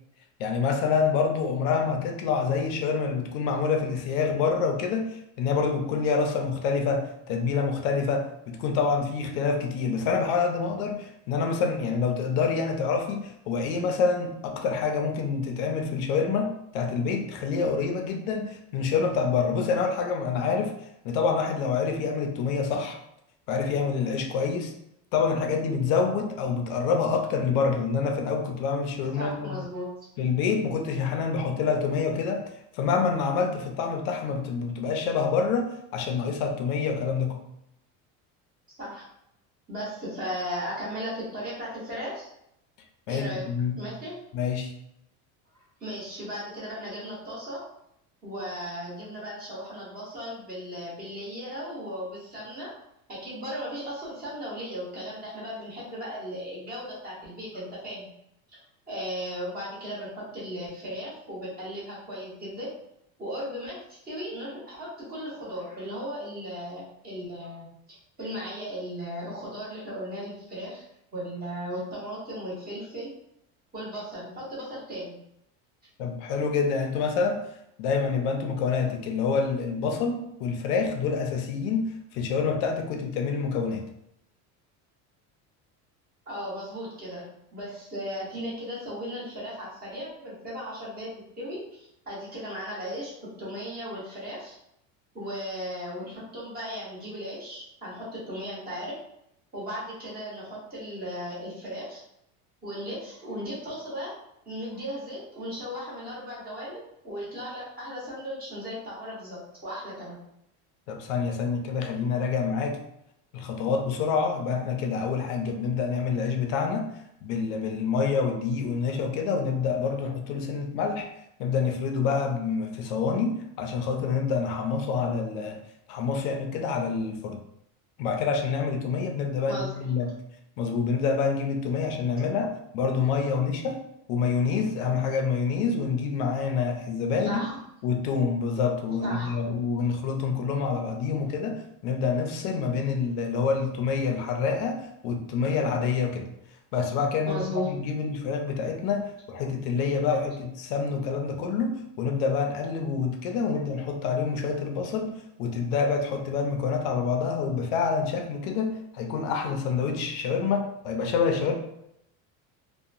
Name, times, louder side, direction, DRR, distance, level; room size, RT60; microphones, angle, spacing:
voice 1, 0.4-20.7 21.0-23.0 23.5-24.7 25.1-29.6 30.2-32.4 32.7-37.4 43.1-43.7 44.3-44.7 76.0-77.4 77.8-81.9 82.1-83.9 110.9-112.8 113.3-116.9 117.2-121.1 121.4-125.6 125.9-127.4 128.0-130.1 130.6-133.8 134.1-137.4 137.8-146.3 146.7-155.1 155.4-161.5, left 5 dB, 85° left, 4 dB, 0.6 m, -27 dB
voice 2, 29.1-29.9 38.8-39.1 39.7-42.3 43.1-43.4 43.8-44.1 45.8-47.6 48.2-52.7 53.1-58.1 58.9-62.7 63.2-70.8 71.1-73.1 73.7-75.2 86.3-91.1 91.4-93.1 93.4-94.6 95.1-99.0 99.5-102.0 102.6-104.1 104.5-110.2 129.5-129.8 137.2-137.6 139.0-139.4 147.2-147.7, equal, 20° right, -7 dB, 1.0 m, -36 dB
2.8 x 2.2 x 2.5 m, 0.78 s
cardioid pair, 160°, 40 cm